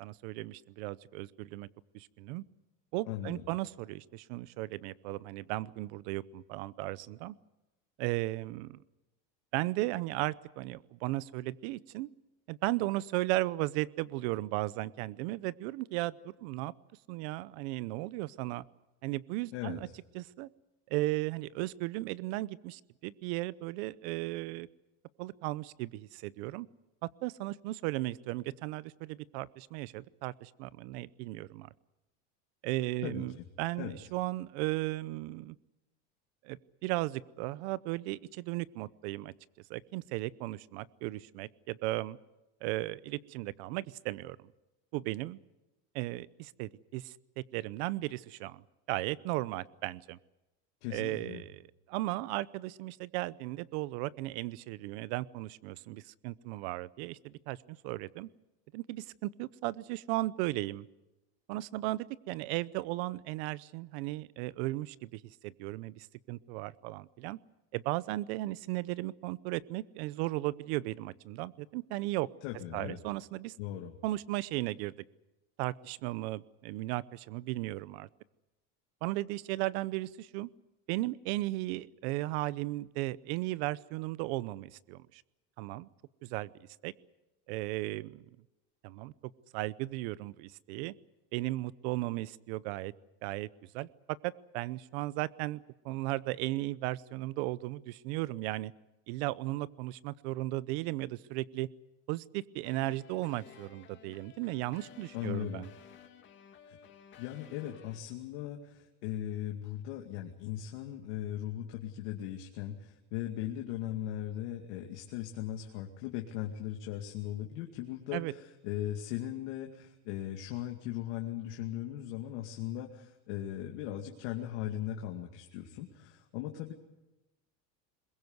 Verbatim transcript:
sana söylemiştim, birazcık özgürlüğüme çok düşkünüm. O, hani, Anladım. bana soruyor, işte, "Şunu şöyle mi yapalım, hani, ben bugün burada yokum." falan tarzında. Emm, ben de, hani, artık, hani, o bana söylediği için, e, ben de onu söyler vaziyette buluyorum bazen kendimi ve diyorum ki, "Ya, dur, ne yapıyorsun ya? Hani, ne oluyor sana?" Hani, bu yüzden Evet. açıkçası, eee, hani, özgürlüğüm elimden gitmiş gibi bir yere, böyle, eee, kapalı kalmış gibi hissediyorum. Hatta sana şunu söylemek istiyorum. Geçenlerde şöyle bir tartışma yaşadık. Tartışma mı ne bilmiyorum artık. Tabii Emm, ki. ben Evet. şu an, emm, eee, birazcık daha, böyle, içe dönük moddayım açıkçası. Kimseyle konuşmak, görüşmek ya da, eee, iletişimde kalmak istemiyorum. Bu benim, eee, istedik isteklerimden birisi şu an. Gayet normal bence. Kesinlikle. Eee, ama arkadaşım, işte, geldiğinde doğal olarak, hani, endişeleniyor. "Neden konuşmuyorsun, bir sıkıntı mı var?" diye. İşte, birkaç gün söyledim. Dedim ki, "Bir sıkıntı yok, sadece şu an böyleyim." Sonrasında bana dedi ki, hani, "Evde olan enerjin, hani, eee, ölmüş gibi hissediyorum ve bir sıkıntı var." falan filan. E, bazen de, hani, sinirlerimi kontrol etmek, eee, zor olabiliyor benim açımdan. Dedim ki, hani, "Yok." Tabii, vesaire. evet. Sonrasında biz Doğru. konuşma şeyine girdik. Tartışma mı, eee, münakaşa mı bilmiyorum artık. Bana dediği şeylerden birisi şu: Benim en iyi, eee, hâlimde, en iyi versiyonumda olmamı istiyormuş. Tamam, çok güzel bir istek. Emm, tamam, çok saygı duyuyorum bu isteği. Benim mutlu olmamı istiyor gayet, gayet güzel. Fakat ben şu an zaten bu konularda en iyi versiyonumda olduğumu düşünüyorum. Yani illa onunla konuşmak zorunda değilim ya da sürekli pozitif bir enerjide olmak zorunda değilim, değil mi? Yanlış mı düşünüyorum ben? Anlıyorum. Yani, evet, aslında, eee, burada, yani, insan, eee, ruhu tabii ki de değişken ve belli dönemlerde, eee, ister istemez farklı beklentiler içerisinde olabiliyor ki burada, Evet. eee, senin de, eee, şu anki ruh hâlini düşündüğümüz zaman aslında, eee, birazcık kendi hâlinde kalmak istiyorsun. Ama tabii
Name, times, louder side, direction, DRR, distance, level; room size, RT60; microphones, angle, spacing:
voice 1, 0.0-1.7 1.9-2.4 2.9-7.4 8.0-8.8 9.5-12.1 12.5-16.7 17.1-18.6 19.0-19.9 20.1-20.5 20.9-24.7 25.2-26.7 27.2-31.7 32.6-33.3 33.6-35.6 36.4-39.3 39.7-42.2 42.6-44.4 44.9-45.4 45.9-48.6 48.9-50.2 50.9-51.6 51.9-58.3 58.7-60.9 61.5-67.4 67.7-72.3 72.7-73.5 74.0-74.9 75.6-78.1 79.0-80.5 80.9-85.2 85.6-85.9 86.2-86.5 86.8-86.9 87.5-88.2 88.8-90.9 91.3-92.9 93.2-93.5 93.7-98.7 99.1-101.7 102.1-105.7 118.1-118.3, right 18 dB, 65° right, 20 dB, 0.8 m, -36 dB
voice 2, 3.1-3.4 19.5-19.8 33.0-33.5 33.8-34.0 50.8-51.4 72.4-73.0 73.6-73.9 105.1-105.7 106.7-106.8 107.2-126.7, left 12 dB, 70° left, 2 dB, 2.4 m, -38 dB
sound 1, 102.6-108.0, left 8 dB, 35° left, 2.5 m, -55 dB
22.0 x 21.5 x 8.0 m, 0.99 s
cardioid pair, 165°, 35 cm